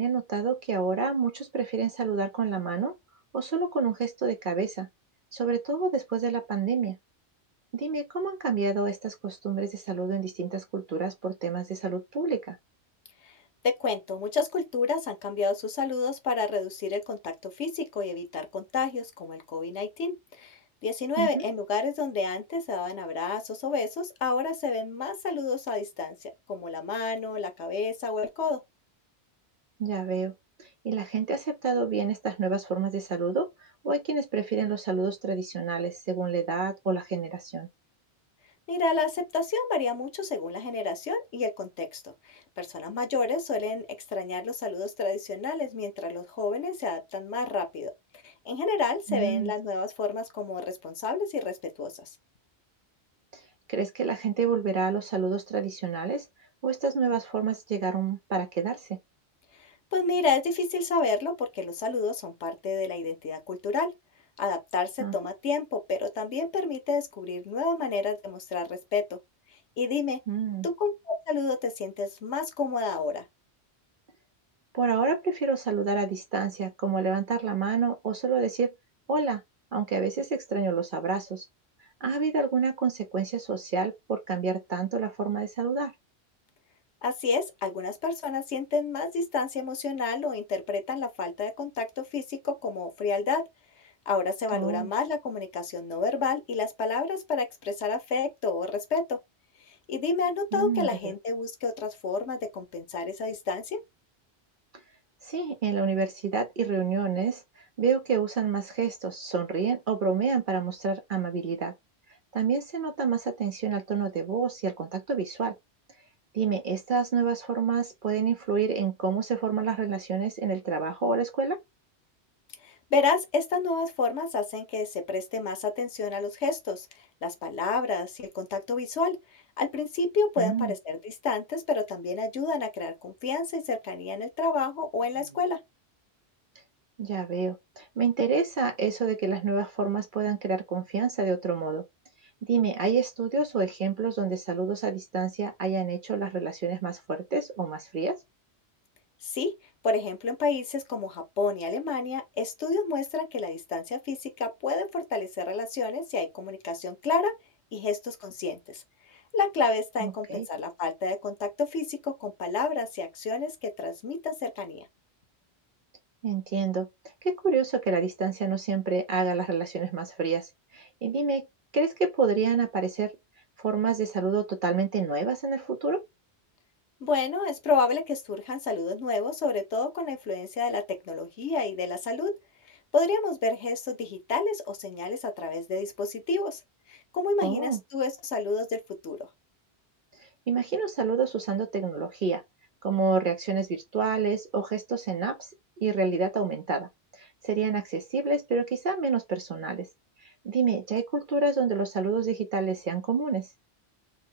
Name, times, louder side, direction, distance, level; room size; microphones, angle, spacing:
voice 1, 0.0-2.9 3.3-4.9 5.3-7.0 7.7-12.6 21.2-21.4 29.8-30.3 30.6-37.7 49.1-49.5 53.3-53.4 53.7-56.2 56.6-59.0 65.0-65.2 70.3-70.7 74.7-78.7 79.1-79.4 79.7-81.4 82.0-85.9 94.5-94.9 100.5-101.1 105.2-107.4 107.8-111.7 112.3-115.6 116.3-121.6 130.4-130.7 137.0-141.8 142.5-148.2 160.0-160.5 166.2-166.9 167.2-171.4 171.7-173.1 173.6-176.0 187.4-187.8 190.2-192.4 192.8-195.5 195.8-199.9 200.4-203.5, right 5 dB, 55° right, 0.7 m, -28 dB
voice 2, 13.6-26.1 26.5-28.6 38.7-47.9 48.2-51.9 59.6-63.9 64.4-69.2 69.8-70.2 70.6-73.2 87.0-93.4 94.1-99.2 99.9-103.8 122.6-126.9 127.2-129.2 129.6-135.6 149.2-149.5 149.8-157.3 157.7-158.8 159.1-164.8 177.0-182.3 182.7-186.6 186.9-189.2, left 4 dB, 85° left, 1.2 m, -29 dB
3.8 x 2.1 x 4.3 m
omnidirectional pair, 1.1 m